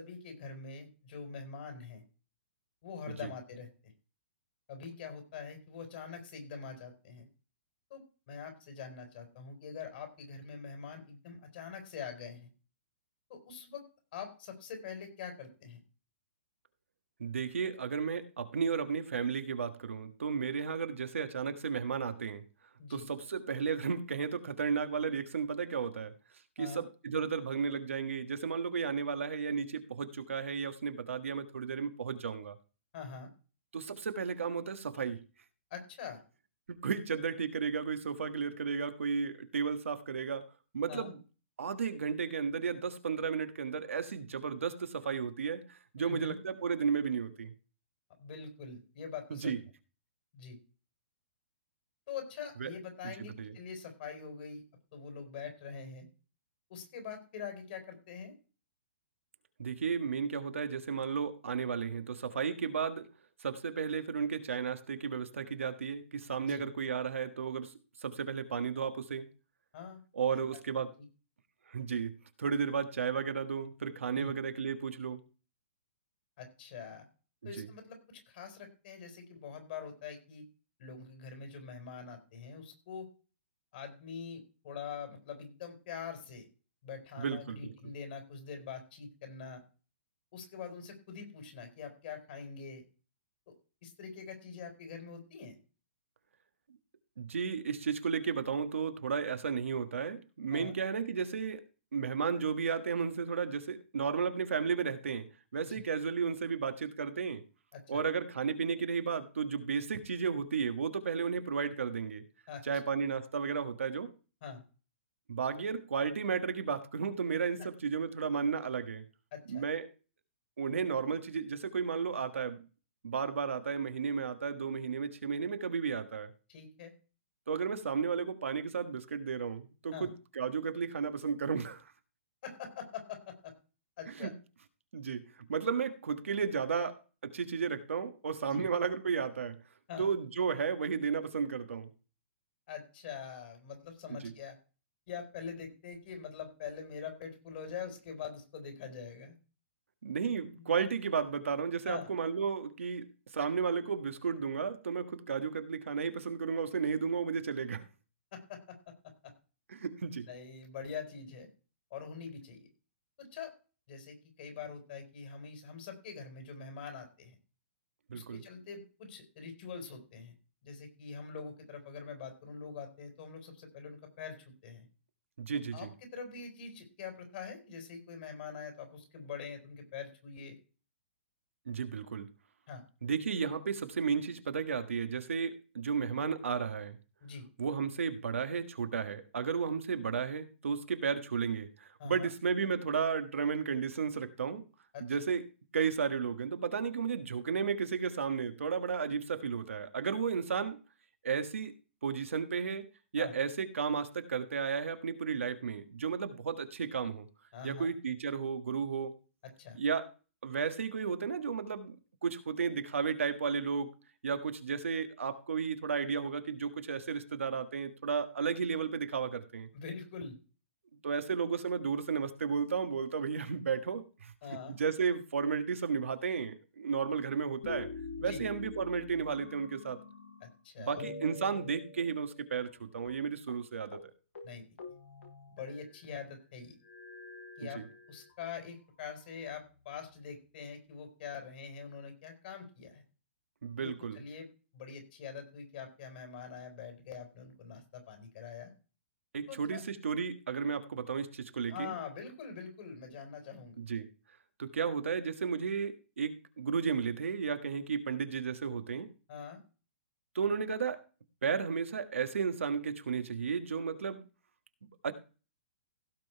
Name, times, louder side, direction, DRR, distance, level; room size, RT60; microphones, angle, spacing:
voice 1, 0.0-2.0 2.8-3.9 4.7-7.3 7.9-12.5 13.3-13.8 14.1-15.8 22.8-23.1 26.6-26.8 32.9-33.3 35.7-36.2 40.9-41.1 46.0-46.4 48.2-49.5 50.3-50.6 52.1-54.6 54.9-56.1 56.7-58.3 66.4-66.6 69.7-70.0 70.3-70.4 70.7-71.1 74.1-74.3 76.4-77.0 77.4-80.5 80.8-83.1 83.7-86.4 86.8-89.6 90.3-92.8 93.5-93.6 93.8-95.6 100.5-100.7 105.6-105.8 107.7-108.0 112.5-112.6 114.4-114.6 117.6-117.7 119.3-119.6 126.5-126.9 129.9-130.1 132.4-133.5 134.0-134.3 138.5-138.7 139.9-140.1 142.7-144.6 145.1-149.4 150.6-150.7 151.9-152.1 158.3-158.9 159.2-159.3 160.2-161.5 161.9-162.7 163.2-163.5 163.9-167.4 168.1-170.3 170.6-174.9 175.7-180.6 182.7-182.8 187.2-187.5 192.0-192.3 194.9-195.0 203.2-203.3 207.5-207.9 209.4-209.8 219.7-220.4 224.4-224.8 228.2-228.4 230.4-230.9 234.4-234.6 235.5-236.8 237.6-237.8 238.1-243.0 243.8-244.5 244.7-248.7 249.5-249.8 251.7-253.8 259.3-259.6, left 6 dB, 50° left, 6 dB, 4.4 m, -44 dB
voice 2, 17.2-22.4 22.9-26.1 26.6-32.5 33.7-35.2 36.7-40.4 40.7-41.2 41.6-47.5 49.3-49.6 52.6-52.7 53.4-53.5 59.6-63.1 63.4-67.7 68.0-69.3 70.1-70.9 71.7-75.2 77.6-77.7 87.2-87.7 97.2-101.6 101.9-105.3 105.5-107.4 107.9-112.2 112.6-114.1 115.3-119.0 119.5-119.9 120.6-122.6 123.0-126.3 127.5-131.8 134.1-134.3 134.9-135.2 135.5-139.6 140.0-141.9 144.1-144.3 150.0-153.1 153.3-157.8 159.7-160.3 168.1-168.4 175.4-175.9 181.7-182.3 183.0-187.0 187.6-194.6 195.0-195.4 195.7-200.8 201.2-201.7 202.0-202.8 203.1-207.3 207.6-209.1 209.7-210.1 210.4-212.0 212.2-213.9 214.2-219.7 221.0-227.9 228.2-230.0 230.8-234.0 237.7-237.8 243.6-244.2 249.3-251.9 253.8-254.1 254.6-259.1 260.3-261.0 261.4-264.2 265.0-265.1, right 6 dB, 85° right, 8 dB, 1.6 m, -33 dB
sound 1, 227.6-230.6 231.0-232.8 233.0-233.2 233.5-233.7 233.9-234.1 234.3-236.1 236.8-238.4 239.1-240.0, left 4 dB, 85° left, 7.3 m, -46 dB
16.5 x 5.5 x 4.6 m, 0.34 s
hypercardioid pair, 140°, 7 cm